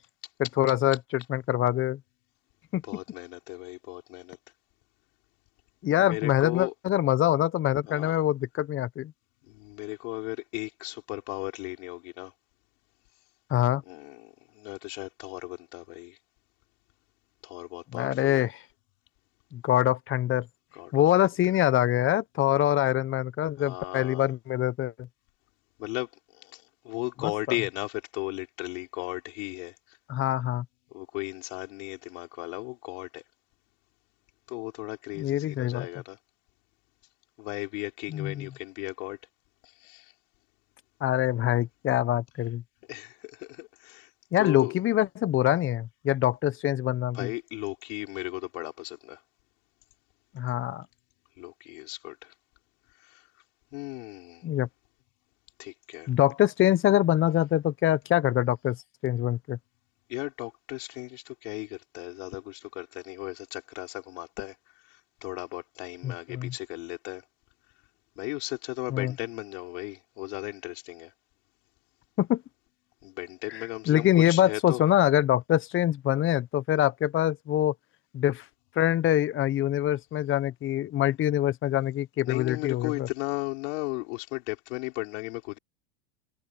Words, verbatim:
फिर थोड़ा सा ट्रीटमेंट करवा दे। बहुत मेहनत है भाई, बहुत मेहनत। यार मेरे मेहनत को में अगर मजा हो ना तो मेहनत करने में हाँ, वो दिक्कत नहीं आती। मेरे को अगर एक सुपर पावर लेनी होगी ना, हाँ। हम्म, मैं तो शायद थॉर बनता भाई। थॉर बहुत पावरफुल है। अरे गॉड ऑफ थंडर। गॉड वो ऑफ वाला सीन थंडर। याद आ गया है थॉर और आयरन मैन का जब पहली बार हाँ, मिले थे। मतलब वो मस्त गॉड था। ही है ना, फिर तो लिटरली गॉड ही है। हाँ हाँ। वो कोई इंसान नहीं है दिमाग वाला, वो गॉड है। तो वो थोड़ा क्रेजी ये भी सीन हो सही बात जाएगा है। ना। Y be a king when you hmm, can be a God. अरे भाई क्या बात कर दी। यार तो लोकी भी वैसे बुरा नहीं है, या डॉक्टर स्ट्रेंज बनना भी। भाई लोकी मेरे को तो बड़ा पसंद है। हाँ। Loki is good. Hmm. Yup. ठीक है। डॉक्टर स्ट्रेंज से अगर बनना चाहते हैं तो क्या क्या करता डॉक्टर स्ट्रेंज बन के? यार डॉक्टर स्ट्रेंज तो क्या ही करता है, ज्यादा कुछ तो करता नहीं। वो ऐसा चक्रा सा घुमाता है, थोड़ा बहुत टाइम में आगे हम्म, पीछे कर लेता है। भाई उससे अच्छा तो मैं हम्म। बेंटेन बन जाऊं भाई, वो ज्यादा इंटरेस्टिंग है। बेंटेन में कम से कम लेकिन ये कुछ बात है तो। सोचो ना, अगर डॉक्टर स्ट्रेंज बने तो फिर आपके पास वो डिफरेंट यूनिवर्स में जाने की, मल्टी यूनिवर्स में जाने की नहीं नहीं, कैपेबिलिटी मेरे होगी को फिर। इतना ना उसमें डेप्थ में नहीं पढ़ना कि मैं खुद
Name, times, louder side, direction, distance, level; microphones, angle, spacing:
voice 1, 0.6-2.0 2.7-2.8 5.8-9.1 13.5-13.8 17.9-18.5 19.5-20.5 20.9-25.1 27.2-27.3 30.1-30.6 35.2-35.9 38.1-38.5 41.0-42.6 44.3-47.3 50.3-50.8 54.4-54.7 56.1-58.8 59.0-59.6 66.0-66.5 68.9-69.1 72.2-72.4 73.5-77.7 78.1-78.4 78.8-83.1, left 13 dB, 30° left, 1.1 m, -25 dB
voice 2, 2.8-4.4 6.0-6.7 7.9-8.2 9.5-12.3 13.9-16.2 17.4-18.5 20.7-21.0 21.5-21.6 23.6-24.3 25.8-26.1 26.4-30.0 30.9-33.2 34.5-36.2 37.4-39.2 39.6-40.1 42.9-44.1 44.4-44.8 47.1-49.2 51.4-52.3 53.0-53.2 53.7-54.4 55.6-56.1 60.1-64.6 64.9-67.2 68.2-71.1 73.0-74.8 76.8-76.9 82.2-85.6, left 28 dB, 65° left, 5.0 m, -36 dB
supercardioid pair, 120°, 40 cm